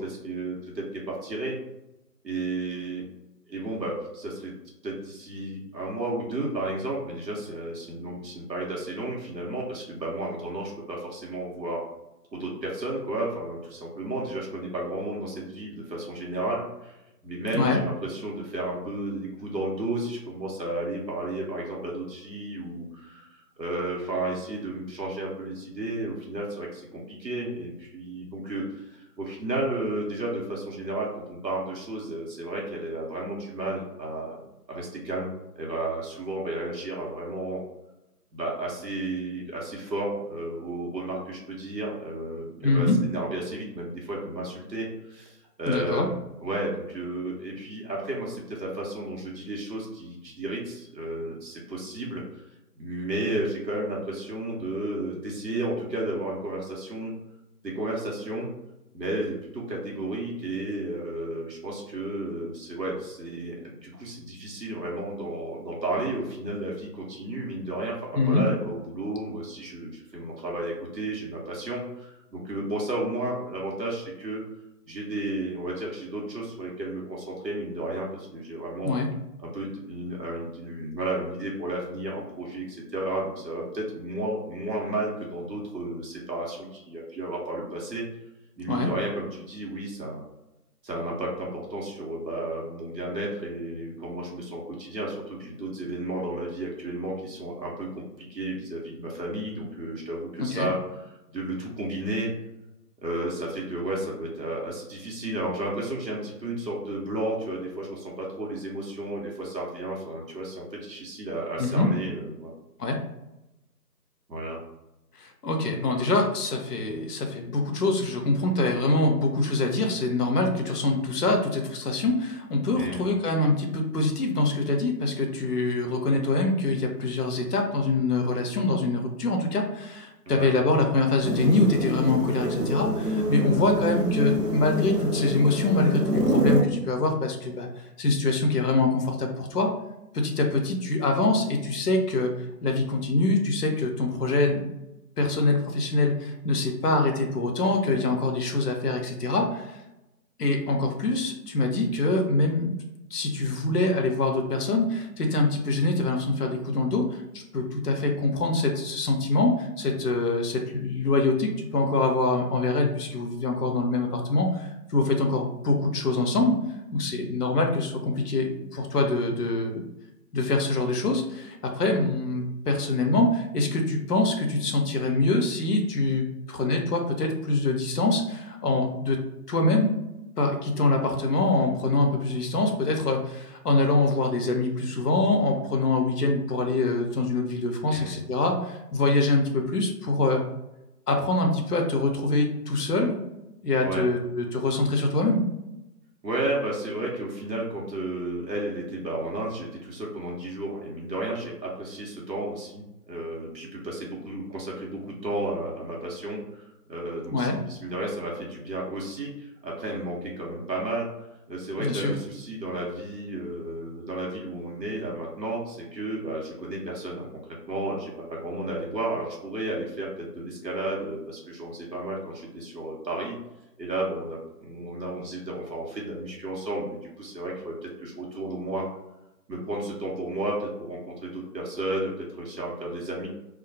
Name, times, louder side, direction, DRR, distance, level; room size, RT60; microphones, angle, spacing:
voice 1, 0.0-1.6 2.2-3.0 3.5-4.5 4.8-11.8 12.3-17.0 17.2-34.4 34.7-37.6 38.3-52.4 52.8-57.1 57.6-58.5 58.9-74.4 74.9-79.0 79.4-88.0 88.6-90.3 90.8-101.0 101.3-102.3 103.0-112.5 114.3-114.6 122.8-123.0 130.3-130.5 187.9-188.2 193.8-194.1 196.2-211.1 211.5-217.3 217.7-223.4 223.8-228.9 229.5-233.3, right 1 dB, 90° right, -2 dB, 0.9 m, -33 dB
voice 2, 42.6-43.0 45.7-46.1 68.1-68.4 78.8-79.1 88.7-88.9 100.4-100.7 111.6-111.9 112.8-113.0 115.2-137.7 138.0-139.7 140.1-142.3 142.6-144.7 145.2-149.8 150.4-152.8 153.1-157.2 157.5-166.6 166.9-169.8 170.3-179.2 179.5-179.9 180.4-190.4 191.1-193.2 193.6-195.4 207.3-207.6 211.8-212.1, left 2 dB, 70° left, 3 dB, 0.5 m, -24 dB
sound 1, 131.2-136.6, right 1 dB, 70° right, 0.6 m, -26 dB
2.2 x 2.1 x 2.6 m, 0.92 s
figure-of-eight pair, 175°, 49 cm